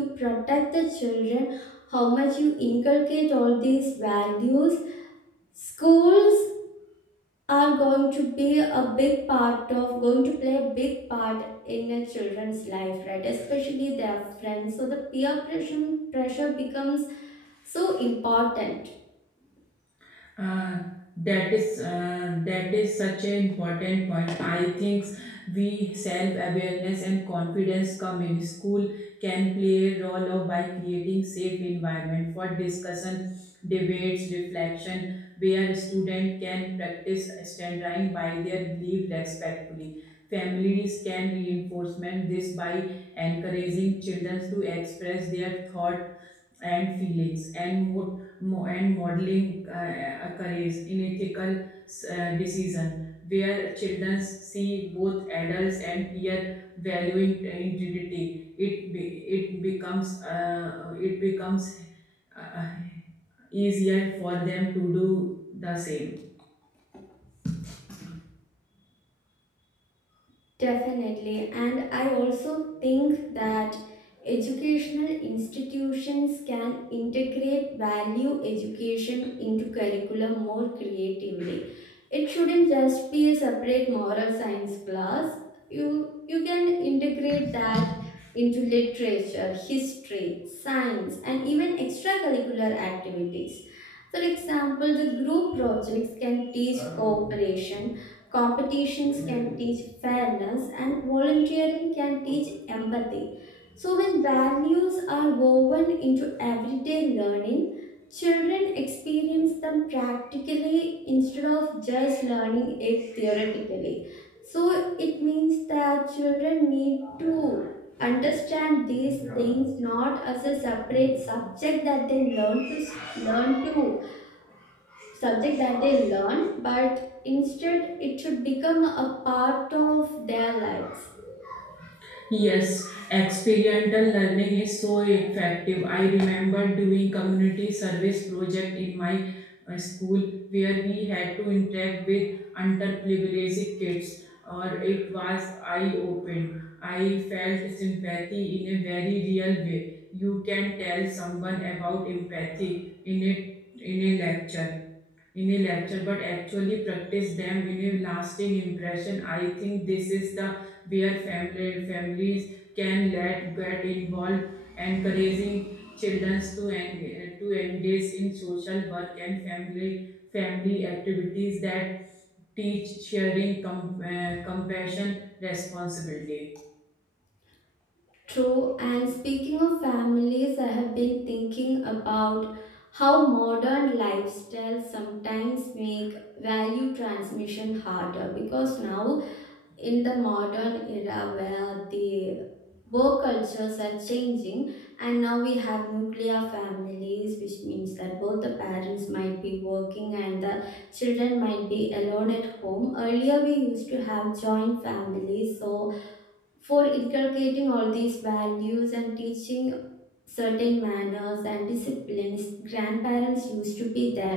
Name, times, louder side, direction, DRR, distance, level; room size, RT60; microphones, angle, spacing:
voice 1, 0.0-5.0 5.8-6.4 7.5-11.4 11.6-17.2 17.7-18.8 70.6-73.7 74.2-85.3 85.7-87.8 88.3-90.3 90.6-93.4 93.7-99.7 100.0-102.4 102.7-103.3 103.8-107.6 108.1-114.2 114.5-117.7 118.0-124.2 125.2-127.0 127.2-130.9 178.3-182.4 182.7-186.0 186.4-189.5 189.8-192.4 192.9-194.6 195.0-206.1 206.7-209.7 210.4-214.3, right 1 dB, 45° left, -2 dB, 5.5 m, -26 dB
voice 2, 20.0-46.3 46.6-48.1 48.4-61.9 62.3-63.0 63.5-66.2 66.9-67.0 67.4-68.2 72.7-73.0 74.2-74.3 75.6-75.7 81.4-81.6 82.2-82.3 87.3-88.1 93.3-93.8 94.9-95.2 96.3-97.4 99.0-99.7 100.6-100.9 101.3-101.4 102.2-102.8 103.5-103.6 111.9-112.2 113.1-113.5 114.3-114.5 116.9-117.7 119.0-119.6 120.8-121.2 122.3-124.1 124.5-126.0 130.4-149.9 150.1-153.5 153.7-154.8 155.3-170.0 170.3-171.9 172.6-176.5, equal, 5° left, -5 dB, 2.5 m, -29 dB
13.5 x 8.7 x 5.5 m, 0.83 s
head